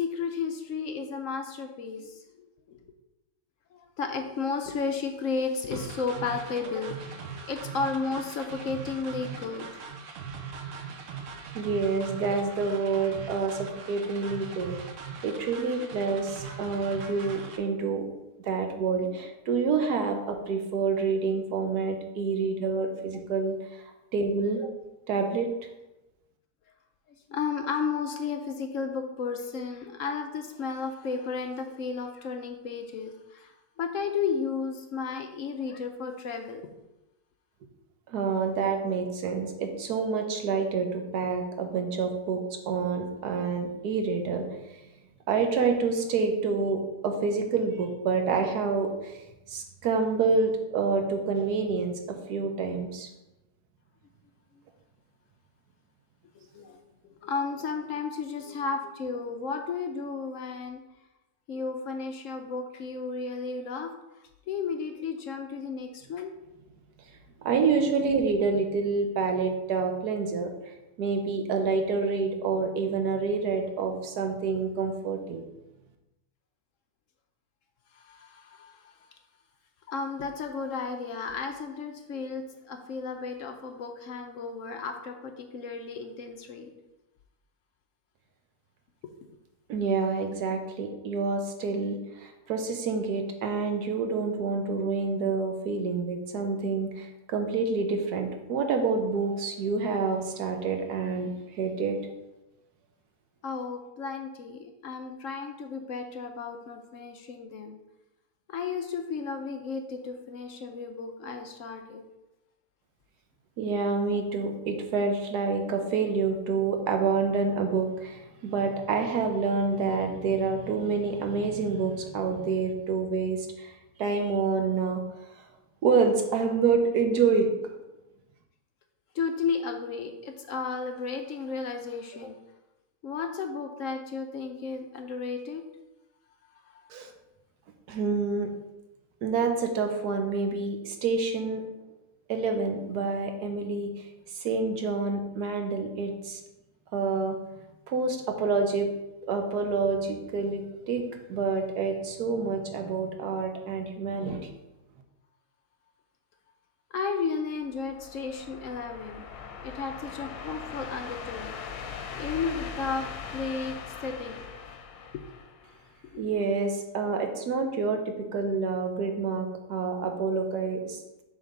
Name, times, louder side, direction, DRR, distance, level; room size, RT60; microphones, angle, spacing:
voice 1, 0.0-2.8 3.7-9.8 24.5-24.7 27.3-36.6 56.5-56.8 57.2-60.8 61.5-63.9 64.5-66.3 77.9-79.1 79.9-86.7 103.4-107.8 108.5-112.0 129.1-132.4 133.0-135.6 136.6-136.9 156.9-159.3 159.6-161.6 161.8-163.8 164.0-164.4 165.1-165.2 166.1-166.3, left 5 dB, 65° left, 5 dB, 0.9 m, -33 dB
sound 1, 5.7-17.6, right 6 dB, 60° right, 1.0 m, -41 dB
voice 2, 11.5-14.8 15.2-18.1 18.4-23.8 24.1-24.6 25.1-25.5 38.1-44.5 45.3-53.1 67.4-75.4 89.7-102.0 113.6-123.7 124.0-125.0 125.8-127.8 136.9-137.1 137.9-138.5 139.2-141.6 142.3-144.0 144.3-146.4 146.9-147.4 147.9-148.9 149.3-154.5 166.2-171.2, right 4 dB, 85° right, 4 dB, 1.4 m, -28 dB
sound 2, 157.7-166.1, left 7 dB, 85° left, 1.2 m, -40 dB
7.4 x 3.3 x 5.2 m, 0.98 s
omnidirectional pair, 1.7 m